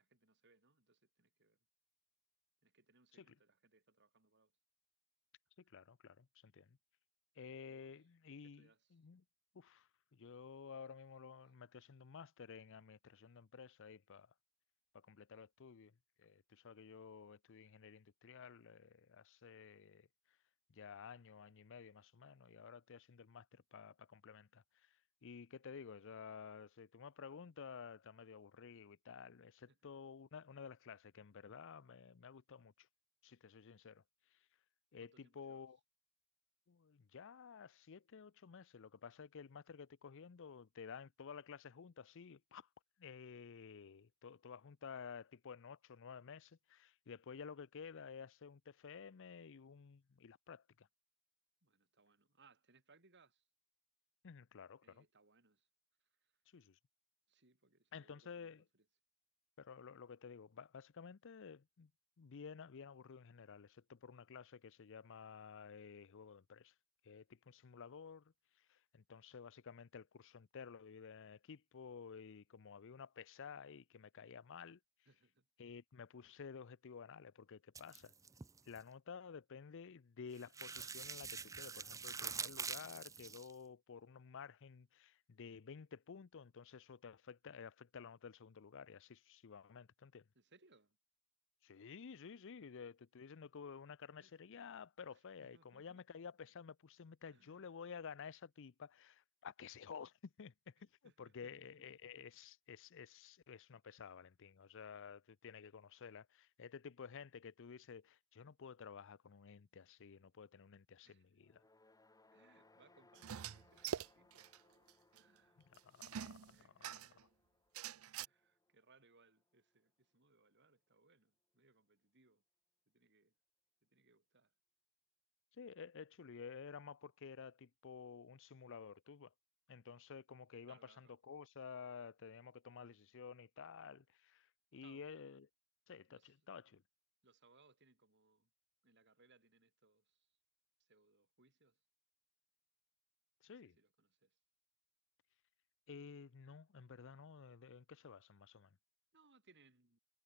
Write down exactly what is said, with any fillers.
la gente no se ve, ¿no? Entonces tenés que ver, tenés que tener un Sí, seguimiento cl- de la gente que está trabajando para vos. sí, claro, claro, se entiende. ¿Y Eh, vos qué y, estudias? mm, uf, yo ahora mismo lo, me estoy haciendo un máster en administración de empresas ahí para completar los estudios. Eh, tú sabes que yo estudié ingeniería industrial eh, hace ya año, año y medio más o menos, y ahora estoy haciendo el máster para complementar. ¿Y qué te digo? O sea, si tú me preguntas, está medio aburrido y tal, excepto una, una de las clases que en verdad me, me ha gustado mucho, si te soy sincero. Es ¿Cuánto tiempo tipo, llevas? ya siete, ocho meses. Lo que pasa es que el máster que estoy cogiendo te dan toda la clase junta, así, ¡pap! eh, to- toda junta tipo en ocho, nueve meses. Y después ya lo que queda es hacer un T F M y, un, y las prácticas. Bueno, está bueno. Ah, ¿tenés prácticas? Ujú, claro, Eh, claro. está bueno eso. Sí, sí, sí. Sí, porque yo creo que todo el mundo puede Entonces, hacer eso. pero lo, lo que te digo, ba- básicamente bien, a- bien aburrido en general, excepto por una clase que se llama eh, juego de empresa, que es tipo un simulador. Entonces, básicamente el curso entero lo divide en equipo y como había una pesada y que me caía mal, eh, me puse de objetivo banales, porque ¿qué pasa? La nota depende de la posición en la que tú quedes. Por ejemplo, el primer lugar quedó por un margen de veinte puntos, entonces eso te afecta, eh, afecta la nota del segundo lugar y así sucesivamente, ¿tú entiendes? ¿En serio? Sí, sí, sí, de- te estoy diciendo que una carnicería, pero fea. Y como ella me caía pesar, me puse meta, yo le voy a ganar a esa tipa para que se joda. Porque eh, eh, es, es, es, es una pesada, Valentín. O sea, tú tienes que conocerla. Este tipo de gente que tú dices, yo no puedo trabajar con un ente así, no puedo tener un ente así en mi vida. Eh, va a comparar con el que me dijiste. No, no, no, no. Qué raro igual, ese, ese modo de evaluar está bueno, medio competitivo. Te tiene que, te tiene que gustar. Sí, es, es chulo, y era más porque era tipo un simulador, tú, va. Entonces, como que iban Claro, claro. pasando cosas, teníamos que tomar decisiones y tal. Y Claro, eh, sí, está chu- los, estaba chulo. los abogados tienen como, en la carrera tienen estos pseudo juicios. No sé si Sí, los conoces. eh, no, en verdad no. ¿de- de- ¿En qué se basan más o menos? No, tienen.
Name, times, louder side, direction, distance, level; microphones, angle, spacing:
voice 1, 0.0-1.6 2.6-4.5 7.7-8.0 8.4-9.0 29.7-29.8 35.0-35.7 51.6-53.5 54.8-55.7 56.0-56.6 57.3-58.9 75.1-75.5 90.3-91.0 92.6-92.8 94.2-94.3 95.1-96.0 97.3-97.8 101.0-101.5 103.8-104.0 110.2-110.3 111.0-111.3 112.3-115.6 116.5-116.9 118.0-122.4 122.9-123.4 123.8-124.5 130.7-131.2 134.8-135.0 136.1-136.3 137.2-138.5 138.8-140.3 140.8-141.8 143.5-144.4 149.1-150.0, right 3 dB, 55° right, 6.0 m, -71 dB
voice 2, 5.7-6.8 7.4-9.2 9.5-14.3 14.9-20.1 20.7-32.9 33.2-34.0 34.3-34.4 34.9-35.8 36.7-42.7 43.0-50.9 54.2-55.0 56.5-56.8 57.9-58.6 59.6-61.9 62.2-66.7 67.0-74.8 75.6-78.1 78.7-90.2 91.6-100.9 101.2-111.6 115.7-117.3 125.6-129.3 129.7-135.5 135.9-136.8 143.4-143.8 145.9-148.8, left 6 dB, 60° left, 0.5 m, -53 dB
sound 1, 77.8-78.8 80.4-83.5, right 5 dB, 15° right, 0.5 m, -45 dB
sound 2, 111.4-119.8, left 2 dB, 15° left, 1.7 m, -71 dB
sound 3, 113.2-114.6 114.9-115.0 115.2-115.3 116.0-117.2 117.7-118.3, right 8 dB, 75° right, 0.5 m, -45 dB
head